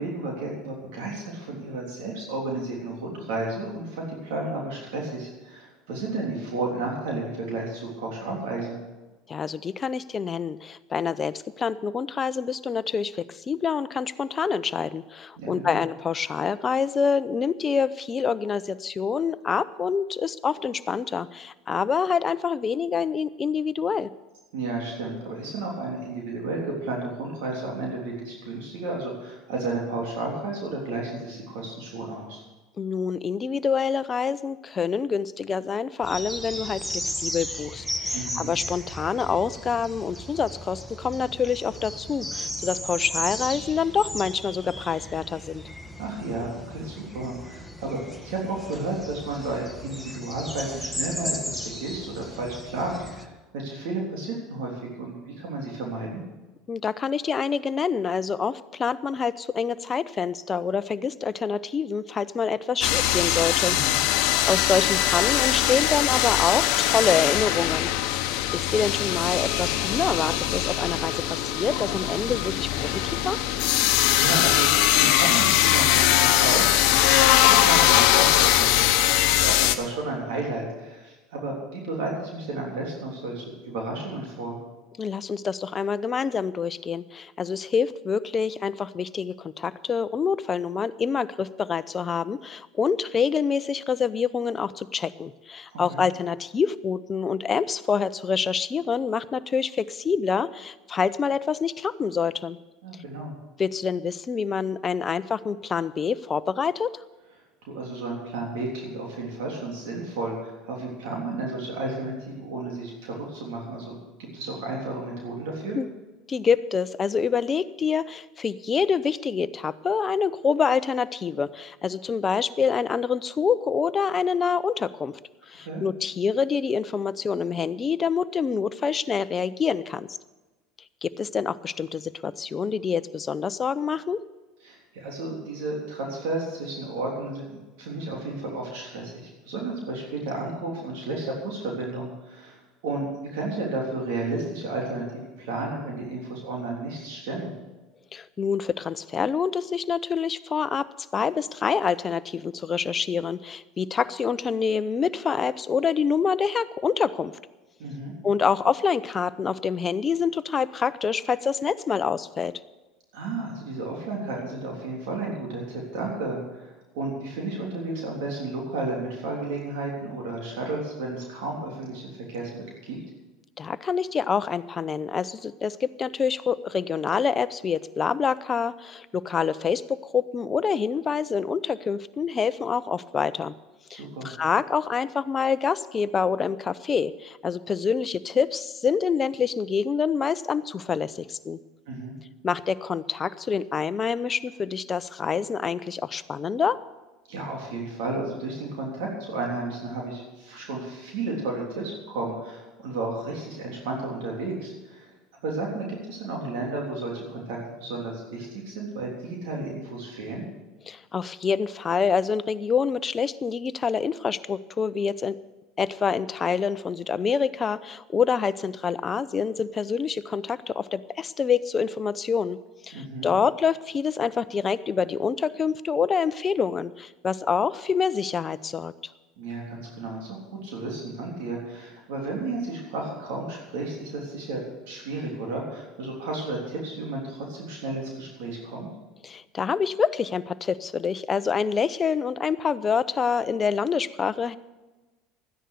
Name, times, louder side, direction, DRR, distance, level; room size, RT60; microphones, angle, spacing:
voice 1, 0.0-8.8 15.4-15.8 24.5-32.4 38.1-38.5 46.0-56.2 63.7-64.0 74.1-84.6 95.7-96.0 102.8-103.3 107.6-115.8 125.6-125.8 134.6-145.0 145.4-147.5 157.8-158.1 163.1-173.0 183.9-184.3 191.9-192.1 197.3-205.1 205.4-210.5 222.9-223.3 229.4-238.9, right 2 dB, 75° right, -1 dB, 3.4 m, -32 dB
voice 2, 9.3-24.1 32.8-45.6 56.7-63.8 64.1-67.9 68.5-73.4 85.0-102.6 103.6-106.9 115.8-115.9 116.3-125.2 125.5-130.1 131.0-134.2 148.1-157.3 158.2-162.5 173.6-183.5 183.9-191.6 192.4-196.8 210.9-215.4 215.8-222.6 222.9-228.9 239.2-244.6, left 6 dB, 30° left, 15 dB, 0.7 m, -26 dB
sound 1, 36.0-53.2, left 1 dB, ahead, 1.6 m, -35 dB
sound 2, 62.8-79.8, left 13 dB, 70° left, 0.9 m, -21 dB
14.0 x 10.0 x 6.6 m, 1.2 s
hypercardioid pair, 85°, 0 cm